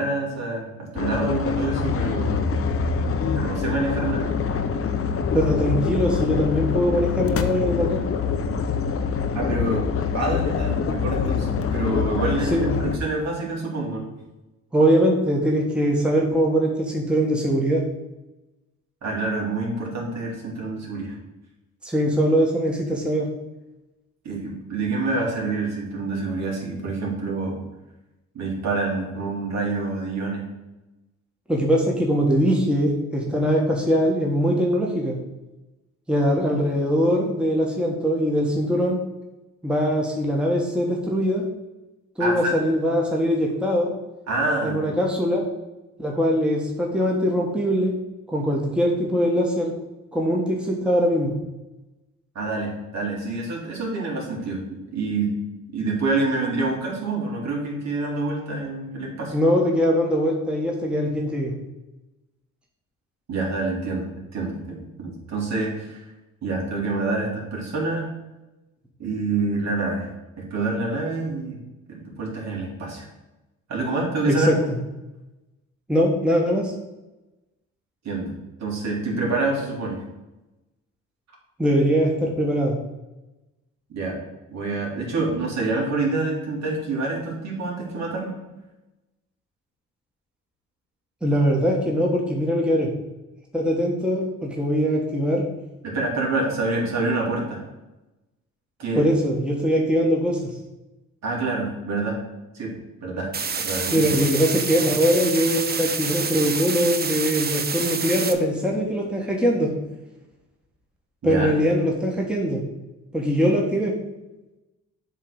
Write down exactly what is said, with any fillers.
hasta un lado y todo eso, pero no sé manejarla. Pero tranquilo, si yo también puedo manejar la nave de botón. Ah, pero va a mejor entonces. Pero igual sí. Instrucciones básicas, supongo. Obviamente, tienes que saber cómo ponerte el cinturón de seguridad. Ah, claro, es muy importante el cinturón de seguridad. Sí, solo eso necesitas saber. ¿De qué me va a servir el cinturón de seguridad si, por ejemplo, me disparan con un rayo de iones? Lo que pasa es que, como te dije, esta nave espacial es muy tecnológica. Y alrededor del asiento y del cinturón, va, si la nave es destruida, tú ah, vas, a salir, vas a salir eyectado ah. en una cápsula, la cual es prácticamente irrompible con cualquier tipo de láser común que exista ahora mismo. Ah, dale, dale, sí, eso, eso tiene más sentido. Y, y después alguien me vendría a buscar, supongo, no creo que quede dando vueltas en el espacio. No te quedas dando vueltas ahí hasta que alguien llegue. Ya, dale, entiendo, entiendo, entiendo. Entonces, ya, tengo que matar a estas personas y la nave, explotar la nave y vueltas en el espacio. ¿Algo más tengo que saber? Exacto. No, nada más. Entiendo. Entonces, estoy preparado, se supone. Debería estar preparado. Ya, voy a... De hecho, ¿no sería la mejor idea de intentar esquivar a estos tipos antes que matarlos? La verdad es que no, porque mira lo que haré. Estate atento porque voy a activar... Espera, espera, espera, se abrió, se abrió una puerta. ¿Qué? Por eso, yo estoy activando cosas. Ah, claro, verdad. Sí, verdad. Mira, lo que pasa es que ahora yo activé un protocolo de reactor nuclear para pensar en que lo están hackeando. Pero ya. En realidad no lo están hackeando, porque yo lo activé.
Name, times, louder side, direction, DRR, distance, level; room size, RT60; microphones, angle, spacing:
voice 1, 0.0-2.5 3.3-4.3 9.3-9.9 10.1-12.7 13.0-14.1 19.0-21.1 24.2-27.6 28.3-30.4 42.2-42.6 44.3-44.8 52.3-54.6 54.9-55.3 55.7-59.3 63.3-66.0 66.4-68.1 69.0-70.1 70.4-71.6 71.9-73.1 73.7-74.5 78.0-78.3 78.6-80.0 83.9-84.2 84.5-88.4 95.8-97.6 98.8-99.1 101.2-102.2 102.5-102.7 103.0-103.3 103.6-104.0 111.2-111.5, right 3 dB, 60° right, -2 dB, 2.8 m, -27 dB
sound 1, 1.0-13.0, left 6 dB, 45° left, 0.8 m, -25 dB
voice 2, 5.3-8.0 12.5-12.8 14.7-17.8 21.8-23.3 31.5-35.1 36.1-39.0 39.6-41.4 42.2-43.9 44.6-45.4 46.0-47.9 48.3-49.7 50.1-51.3 59.3-61.5 74.2-74.6 75.9-76.7 81.6-82.7 91.2-92.9 93.5-95.4 98.9-100.4 103.9-109.7 111.2-112.6 113.1-113.9, equal, 5° right, -2 dB, 1.5 m, -22 dB
sound 2, 103.3-108.3, right 5 dB, 30° right, 0.8 m, -28 dB
7.4 x 3.8 x 6.5 m, 1.0 s
cardioid pair, 90°, 30 cm